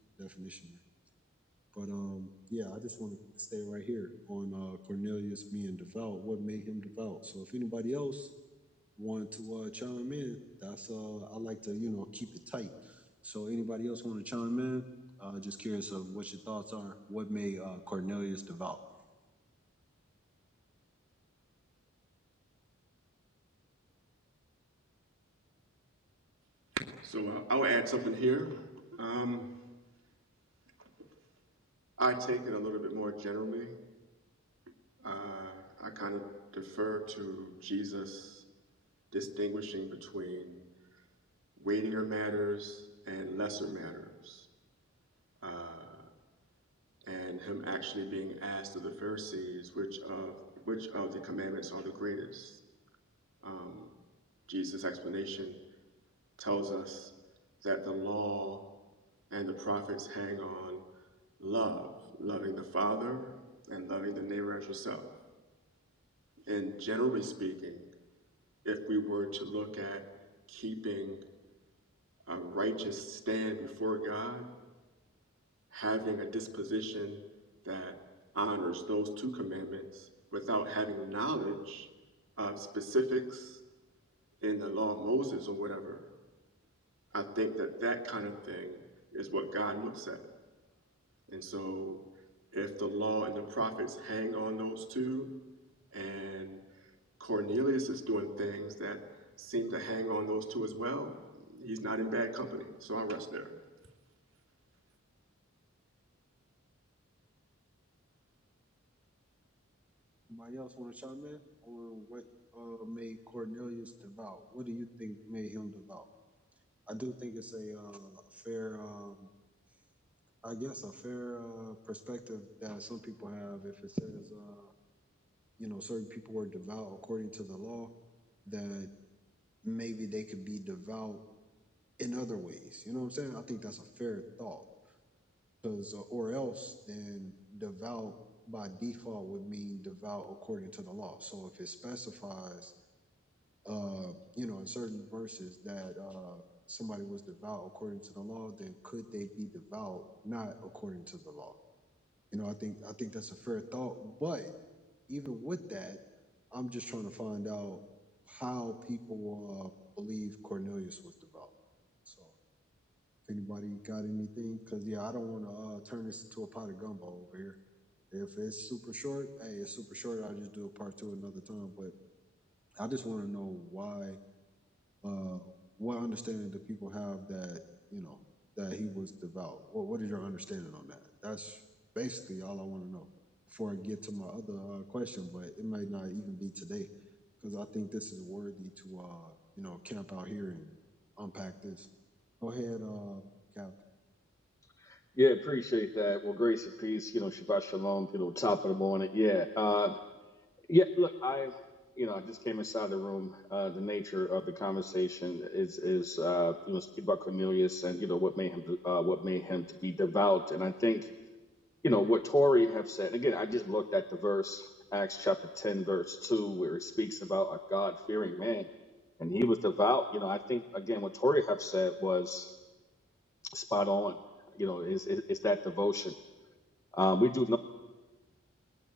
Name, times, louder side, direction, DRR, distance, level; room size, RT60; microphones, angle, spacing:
voice 1, 0.2-0.8 1.7-8.3 9.0-14.8 15.2-18.8 110.3-112.2 112.5-116.1 116.9-119.3 120.4-124.7 125.6-127.9 128.5-128.9 129.6-131.2 132.0-134.6 135.6-138.1 138.5-142.7 143.6-151.6 152.3-154.5 155.1-156.0 156.5-157.8 158.3-161.5 162.1-162.3 163.3-167.6 168.1-171.9 172.7-174.2 175.0-175.5 175.8-177.6 177.9-178.2 178.6-181.6 181.9-183.1 183.5-186.9 187.4-190.7 191.2-191.9 192.4-193.7, equal, 5° right, 6 dB, 1.2 m, -41 dB
voice 2, 27.0-28.6 28.9-29.5 32.0-33.8 35.0-36.2 36.5-38.4 39.1-40.6 41.6-44.5 45.4-46.0 47.1-50.3 50.6-52.6 53.4-53.9 54.5-55.5 56.4-57.1 57.6-58.6 59.3-60.8 61.4-61.9 62.2-63.3 63.7-65.0 66.5-67.9 68.6-70.0 70.5-71.2 72.3-74.4 75.7-77.2 77.6-77.9 78.3-81.9 82.4-83.6 84.4-86.0 87.1-88.8 89.1-90.2 91.3-92.0 92.5-95.3 95.9-96.6 97.2-99.0 99.4-101.2 101.5-103.5, right 1 dB, 70° right, 3 dB, 2.6 m, -35 dB
voice 3, 194.8-200.0 200.7-201.6 202.0-211.1 211.8-218.7 219.2-222.5 223.5-224.2 224.5-226.1 226.9-227.6, left 1 dB, 15° left, 8 dB, 0.8 m, -31 dB
29.5 x 21.0 x 8.3 m, 1.2 s
head